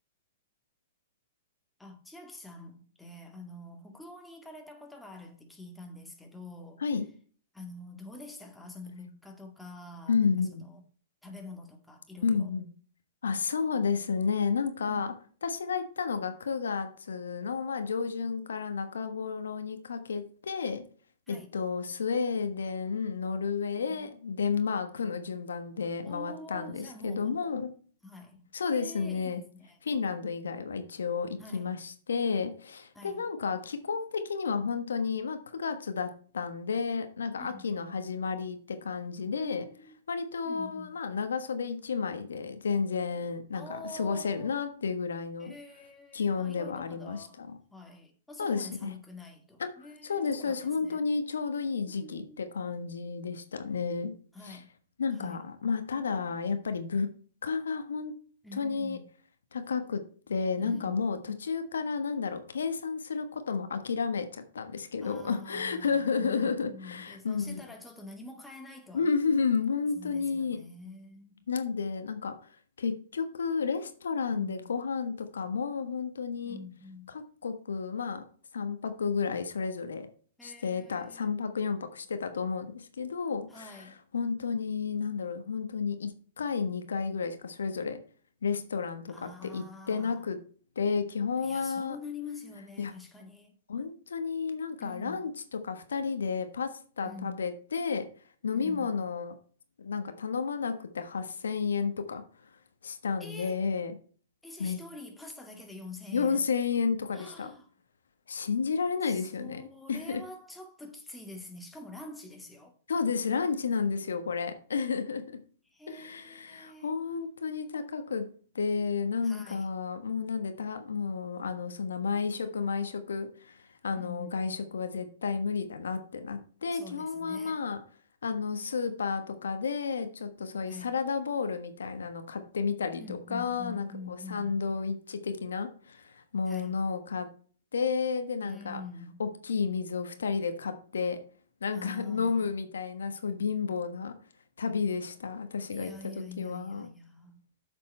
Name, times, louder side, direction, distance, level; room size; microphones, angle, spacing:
voice 1, 1.8-6.8 7.5-10.8 11.2-12.5 14.9-15.2 21.3-21.5 23.8-24.1 24.8-25.0 26.0-27.6 28.0-29.8 31.4-31.8 32.9-33.2 37.4-38.0 39.3-40.0 40.4-41.0 43.5-44.9 45.4-47.4 47.7-51.0 51.9-52.4 54.3-54.7 55.1-55.5 58.4-59.1 60.6-61.4 65.0-69.1 69.9-71.5 76.4-77.1 80.4-81.3 83.5-84.0 89.1-90.3 91.4-93.6 94.8-95.2 97.0-97.5 98.5-98.9 103.2-103.7 104.4-106.5 107.1-107.7 109.0-112.8 115.7-116.9 119.2-119.7 123.9-124.7 126.7-127.6 130.7-131.0 133.0-134.6 136.5-136.8 138.4-139.2 141.7-142.5 145.7-147.4, left 2 dB, 5° left, 2.2 m, -46 dB
voice 2, 10.1-10.6 12.2-12.7 13.2-15.1 15.4-20.8 21.3-27.7 28.5-29.4 29.8-39.6 40.1-45.5 46.1-47.6 48.4-48.9 49.6-54.1 54.4-54.6 55.0-57.1 57.4-58.1 58.6-59.0 59.5-60.0 60.3-67.6 68.9-70.6 71.5-76.6 77.1-78.2 78.5-80.1 80.4-83.8 84.1-88.0 88.4-90.4 90.7-92.0 92.8-92.9 93.7-95.3 95.6-98.1 98.4-99.3 99.8-103.9 104.6-104.8 106.1-107.5 108.3-109.6 109.9-110.2 112.9-115.4 115.9-118.2 118.5-127.8 128.2-137.3 137.7-138.8 139.2-141.2 141.6-144.1 144.6-146.9, left 5 dB, 80° left, 1.4 m, -32 dB
7.9 x 6.9 x 4.4 m
hypercardioid pair, 120°, 0 cm